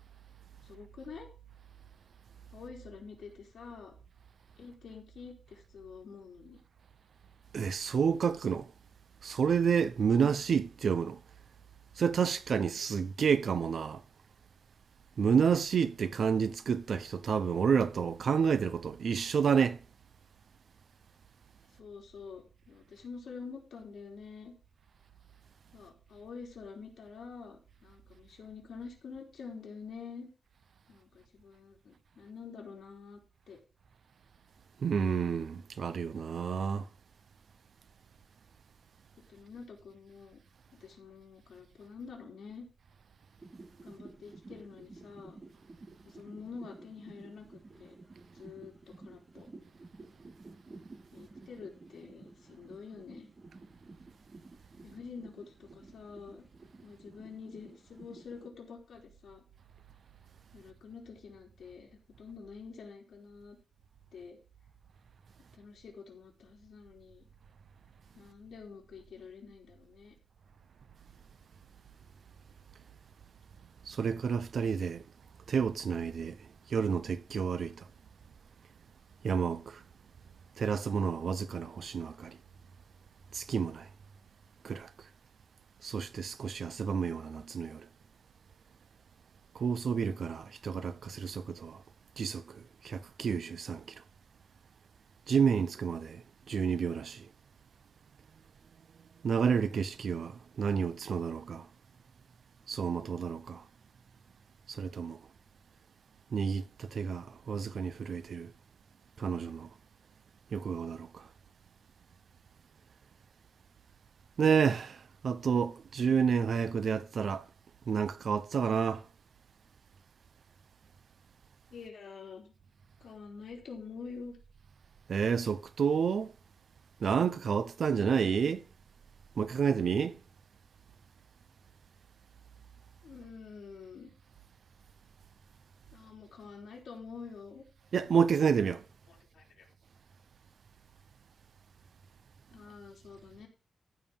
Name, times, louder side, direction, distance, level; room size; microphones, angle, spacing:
voice 1, 0.6-1.3 2.5-3.9 4.6-6.6 21.8-24.5 25.7-30.3 30.9-33.2 33.5-33.6 39.3-40.4 40.7-42.7 43.8-45.4 46.0-47.9 48.3-49.5 51.1-53.3 54.8-56.5 56.8-59.4 60.5-63.6 64.1-64.4 65.5-67.3 68.1-70.1 121.7-122.5 123.0-124.3 133.0-134.1 135.9-137.6 139.1-139.7 142.5-143.5, left 5 dB, 75° left, 3.8 m, -47 dB
voice 2, 7.5-8.7 9.2-11.2 12.0-14.0 15.2-19.8 34.8-36.9 73.8-75.0 75.5-77.9 79.2-79.8 80.6-82.4 83.3-83.9 84.6-84.9 85.8-87.9 89.5-91.8 92.2-94.0 95.3-97.3 99.2-101.7 102.7-103.6 104.7-105.2 106.3-108.5 109.2-109.7 110.5-111.3 114.4-117.5 117.9-119.1 125.1-126.3 127.0-128.6 129.4-130.2 137.9-138.8, right 6 dB, 60° right, 0.8 m, -30 dB
sound 1, 43.4-58.5, right 3 dB, 25° right, 1.9 m, -53 dB
14.5 x 5.0 x 7.3 m
wide cardioid pair, 170°, 0 cm